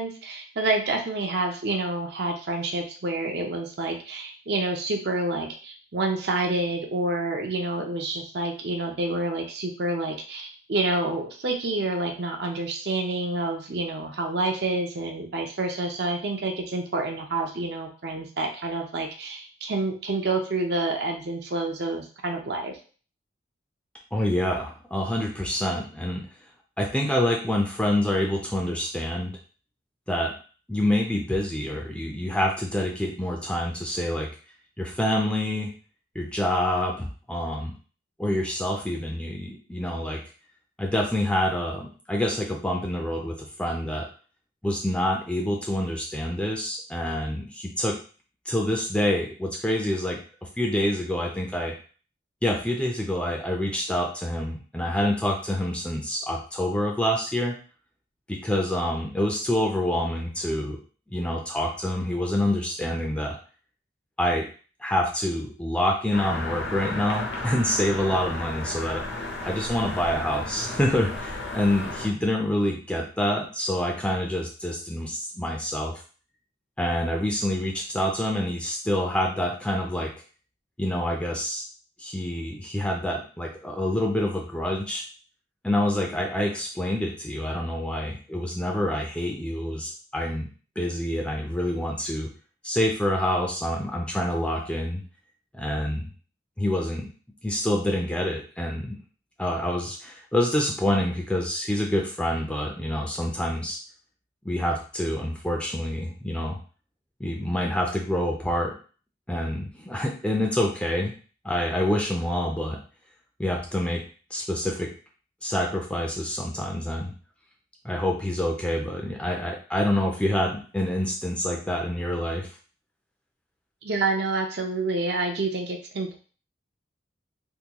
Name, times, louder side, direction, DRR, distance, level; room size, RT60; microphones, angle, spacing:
voice 1, 0.0-22.7 123.8-126.2, right 2 dB, 55° right, 3 dB, 0.6 m, -28 dB
voice 2, 24.1-26.3 26.8-29.4 30.1-30.3 30.7-34.3 34.8-35.7 36.1-37.7 38.2-40.2 40.8-44.1 44.6-48.0 48.5-50.2 50.6-51.7 52.4-57.5 58.3-60.8 61.1-63.4 64.2-64.5 64.8-69.0 69.4-76.0 76.8-80.1 80.8-81.6 82.0-85.0 85.6-90.5 90.8-92.3 92.6-95.0 95.5-96.1 96.6-97.1 97.4-99.0 99.4-103.8 104.4-106.6 107.2-108.7 109.3-111.1 111.4-112.8 113.4-114.0 114.3-114.9 115.4-117.1 117.8-122.5, left 1 dB, 5° left, 0 dB, 0.4 m, -27 dB
sound 1, 66.1-72.1, left 2 dB, 65° left, 0.7 m, -34 dB
3.6 x 2.3 x 2.9 m, 0.38 s
head